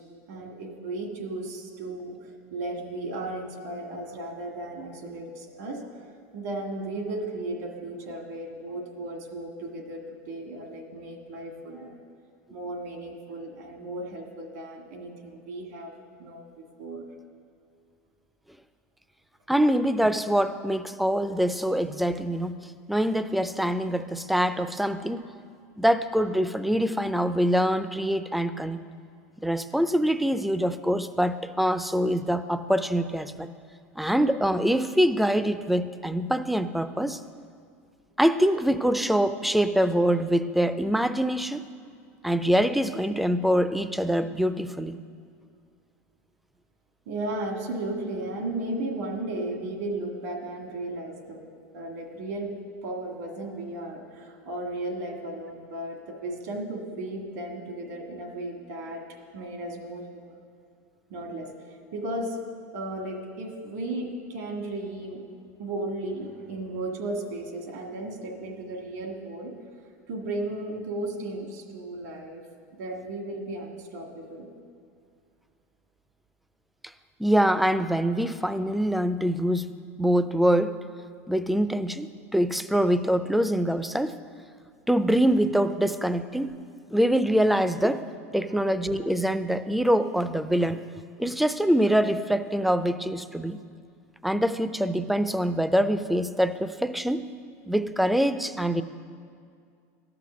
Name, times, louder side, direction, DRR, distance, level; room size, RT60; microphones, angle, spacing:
voice 1, 0.3-11.9 12.5-15.9 16.2-17.0 47.1-51.4 51.7-52.5 52.8-59.0 59.3-60.4 61.1-61.5 61.9-62.4 62.7-65.2 65.6-69.6 70.1-72.4 72.8-74.5, right 2 dB, 75° right, 2 dB, 1.8 m, -35 dB
voice 2, 19.5-25.2 25.8-28.8 29.4-33.5 34.0-37.2 38.2-41.6 42.2-45.0 77.2-80.8 81.3-84.1 84.9-86.6 86.9-88.0 88.3-90.8 91.2-93.6 94.2-97.2 97.7-98.8, equal, ahead, 12 dB, 0.4 m, -24 dB
12.5 x 5.9 x 6.2 m, 2.2 s
hypercardioid pair, 105°, 9 cm